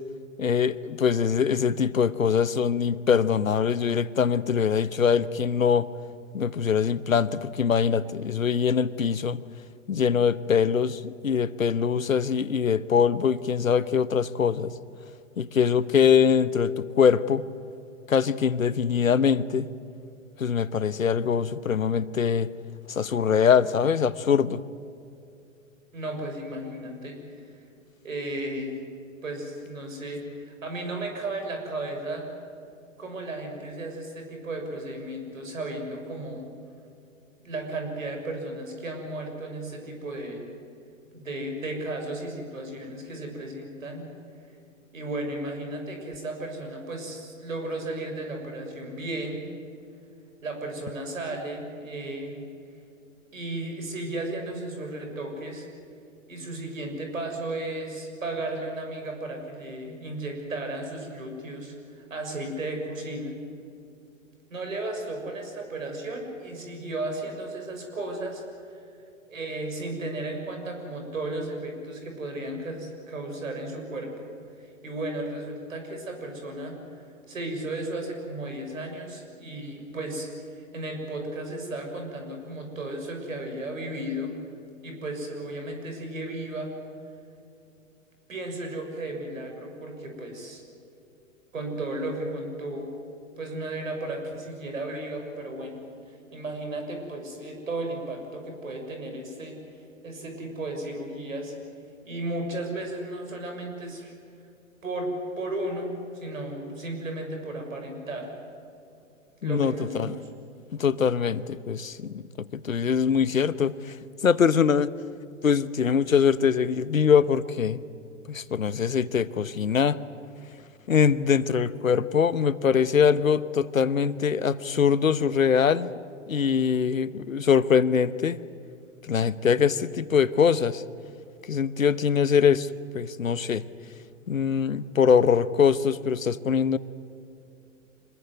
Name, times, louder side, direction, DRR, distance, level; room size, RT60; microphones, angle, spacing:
voice 1, 0.4-5.9 6.3-9.4 9.9-14.7 15.4-17.4 18.1-19.7 20.4-22.5 22.9-24.6 109.4-110.2 110.7-114.0 114.2-114.9 115.4-117.8 118.3-120.0 120.9-125.9 126.3-128.4 129.0-130.8 131.5-132.7 132.9-133.7 134.3-136.8, left 7 dB, 80° left, 16 dB, 1.0 m, -23 dB
voice 2, 25.9-27.2 28.0-28.8 29.2-32.3 33.0-36.5 37.4-40.4 41.1-44.1 44.9-49.4 50.4-52.3 53.3-55.7 56.3-63.4 64.5-68.8 69.3-74.2 74.6-84.3 84.8-86.7 88.3-90.6 91.5-92.9 93.4-101.5 102.0-104.1 104.8-105.1 105.4-108.3 109.4-110.1, right 2 dB, 75° right, 4 dB, 6.8 m, -34 dB
26.0 x 21.0 x 9.5 m, 2.6 s
figure-of-eight pair, 110°, 40 cm